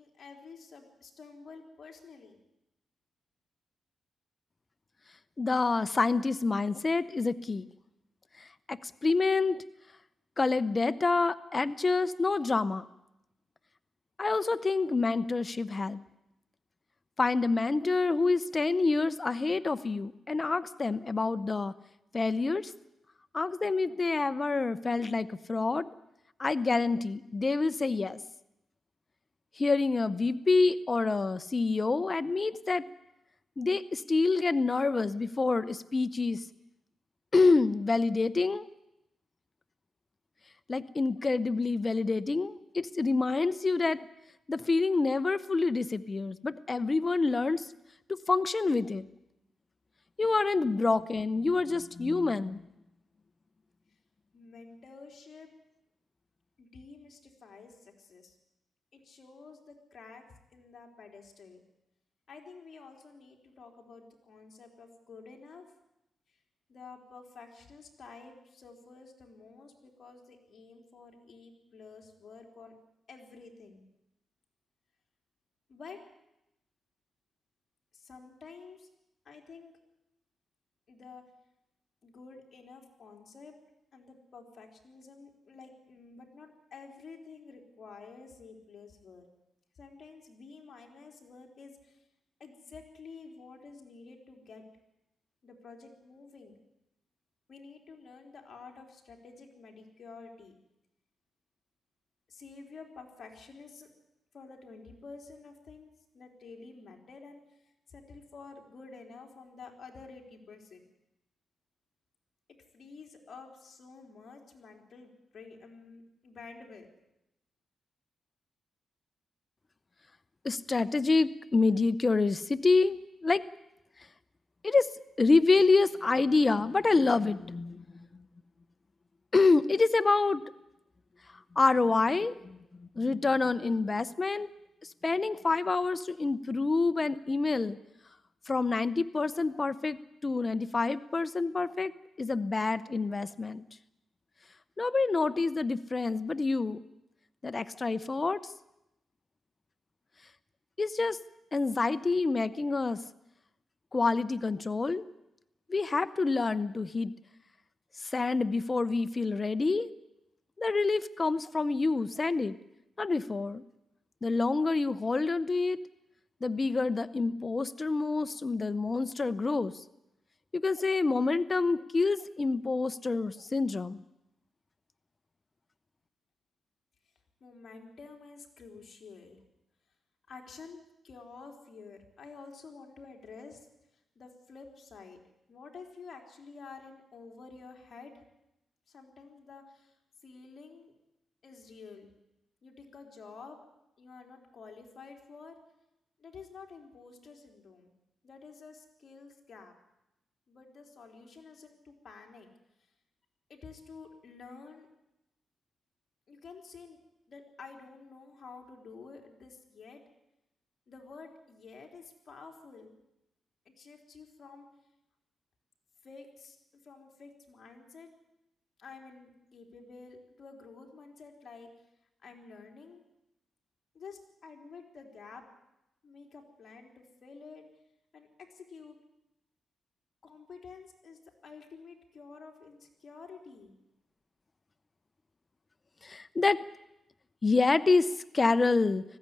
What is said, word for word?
every sub- stumble personally. The scientist mindset is a key. Experiment, collect data, adjust, no drama. I also think mentorship help. Find a mentor who is ten years ahead of you and ask them about the failures. Ask them if they ever felt like a fraud. I guarantee they will say yes. Hearing a V P or a C E O admits that they still get nervous before a speech is validating, like incredibly validating. It reminds you that the feeling never fully disappears, but everyone learns to function with it. You aren't broken, you are just human. Mentorship demystifies success. It shows the cracks in the pedestal. I think we also need to talk about the concept of good enough. The perfectionist type suffers the most because they aim for A plus work on everything. But sometimes I think the good enough concept and the perfectionism, like, mm, but not everything requires A plus work. Sometimes B minus work is exactly what is needed to get the project moving. We need to learn the art of strategic mediocrity. Save your perfectionism for the twenty percent of things that really matter and settle for good enough on the other eighty percent. It frees up so much mental brain, um, bandwidth. Strategic mediocrity, like it is rebellious idea, but I love it. It is about R O I, return on investment, spending five hours to improve an email from ninety percent perfect to ninety-five percent perfect is a bad investment. Nobody noticed the difference but you. That extra efforts is just anxiety making us quality control. We have to learn to hit sand before we feel ready. The relief comes from you, send it, not before. The longer you hold on to it, the bigger the imposter most the monster grows. You can say momentum kills imposter syndrome. Momentum is crucial. Action cure fear. I also want to address the flip side. What if you actually are in over your head? Sometimes the feeling is real. You take a job you are not qualified for. That is not imposter syndrome. That is a skills gap. But the solution isn't to panic. It is to learn. You can say that I don't know how to do it- this yet. The word yet is powerful. It shifts you from fixed from a fixed mindset, I'm incapable, to a growth mindset like I'm learning. Just admit the gap, make a plan to fill it, and execute. Competence is the ultimate cure of insecurity. That yet is Carol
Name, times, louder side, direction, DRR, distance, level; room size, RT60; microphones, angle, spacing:
voice 1, 0.0-2.4 54.3-55.5 56.6-58.4 58.9-60.3 60.5-61.6 62.3-65.7 66.3-66.4 66.7-72.7 73.1-73.8 75.7-76.0 77.9-78.9 79.2-79.7 80.9-81.2 82.0-83.6 83.9-89.3 89.7-92.0 92.4-94.6 95.4-96.6 97.5-100.5 102.3-103.9 104.3-110.9 112.5-116.9 177.4-179.4 180.3-183.7 184.2-185.2 185.5-188.2 188.9-190.0 190.2-190.9 191.4-192.1 192.6-193.6 194.0-195.6 196.2-197.9 198.2-199.7 200.5-202.5 202.8-202.9 203.5-204.9 206.3-207.0 207.3-210.0 210.9-212.9 213.7-214.7 216.0-218.1 218.8-221.7 222.2-223.0 223.9-225.4 226.0-227.6 228.1-229.0 230.2-233.8, left 4 dB, 55° left, 2 dB, 3.9 m, -50 dB
voice 2, 5.4-7.7 8.4-9.6 10.4-12.9 14.2-16.0 17.2-21.7 22.1-22.7 23.3-25.9 26.4-28.2 29.6-32.9 33.6-36.4 37.3-38.7 40.7-44.0 44.5-47.7 48.3-49.1 50.2-52.6 120.4-123.4 124.6-124.9 125.2-127.8 129.3-130.4 131.6-134.5 134.8-137.8 138.5-141.9 142.2-143.6 144.8-146.8 147.4-148.5 150.8-151.2 151.5-153.0 153.9-155.0 155.7-157.1 158.0-159.9 160.6-162.6 163.0-163.6 164.2-165.8 166.4-169.8 170.5-174.0 236.0-236.6 237.4-239.0, left 3 dB, 30° left, 13 dB, 0.7 m, -27 dB
20.0 x 15.5 x 9.8 m, 0.87 s
cardioid pair, 100°, 0 cm